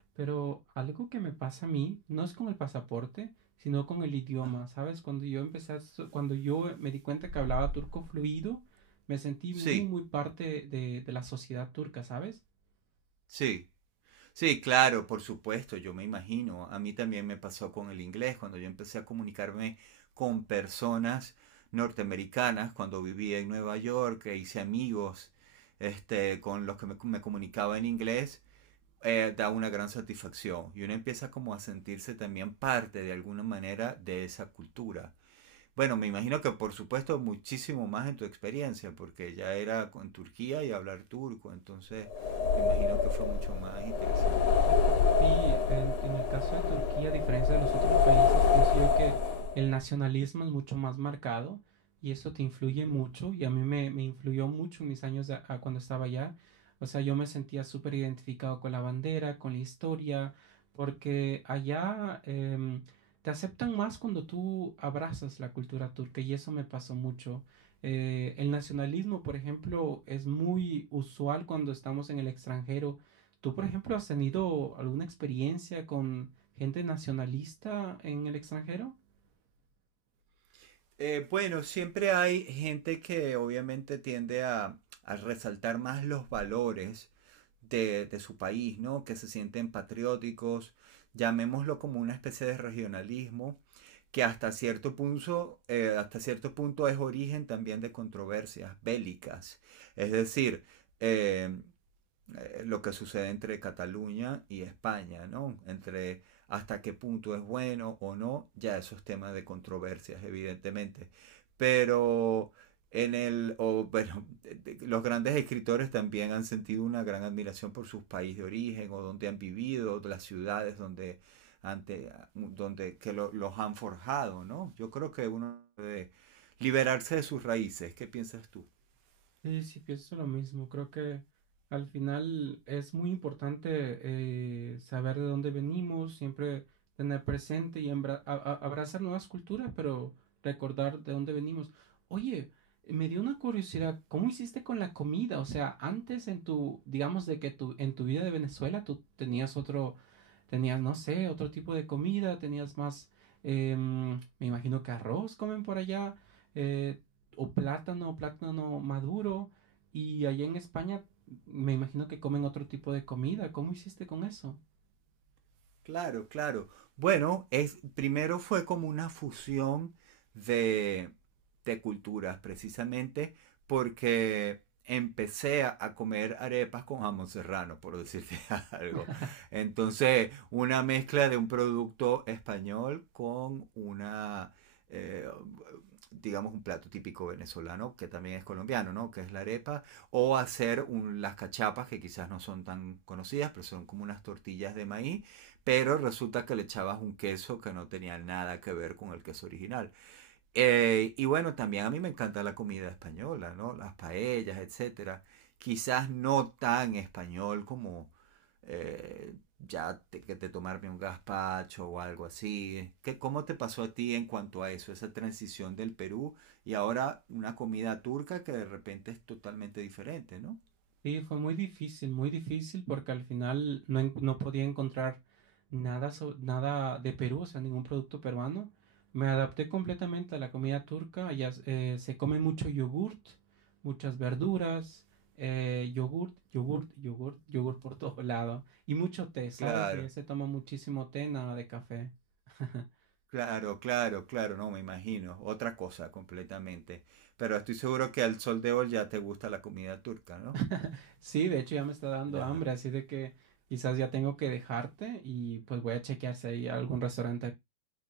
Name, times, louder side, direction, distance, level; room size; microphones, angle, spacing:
voice 1, 0.2-3.3 3.6-8.6 9.1-12.4 45.2-49.2 49.5-51.6 52.0-62.8 63.2-76.3 76.6-78.9 129.4-131.2 131.7-136.6 137.0-140.1 140.4-142.5 142.8-157.0 157.4-159.5 159.9-164.6 178.9-179.3 221.0-225.2 225.7-228.7 229.1-233.3 233.8-235.0 235.4-238.6 238.9-242.1 242.5-242.8 250.5-253.3 253.7-257.5, right 9 dB, 70° right, 0.9 m, -34 dB
voice 2, 13.3-13.6 14.1-25.3 25.5-28.4 29.0-35.1 35.4-42.1 42.6-44.4 52.9-53.0 80.6-80.7 81.0-84.8 85.0-87.4 87.7-101.6 102.3-106.2 106.5-112.5 112.9-128.6 165.9-169.9 170.3-171.1 171.7-173.3 173.7-174.6 174.9-184.5 184.9-185.8 186.1-208.1 208.6-209.4 209.7-220.6 239.6-240.0 243.3-250.5 252.3-252.6, right 11 dB, 90° right, 1.5 m, -34 dB
sound 1, 42.1-49.7, left 5 dB, 80° left, 1.4 m, -26 dB
4.0 x 2.3 x 3.7 m
omnidirectional pair, 2.3 m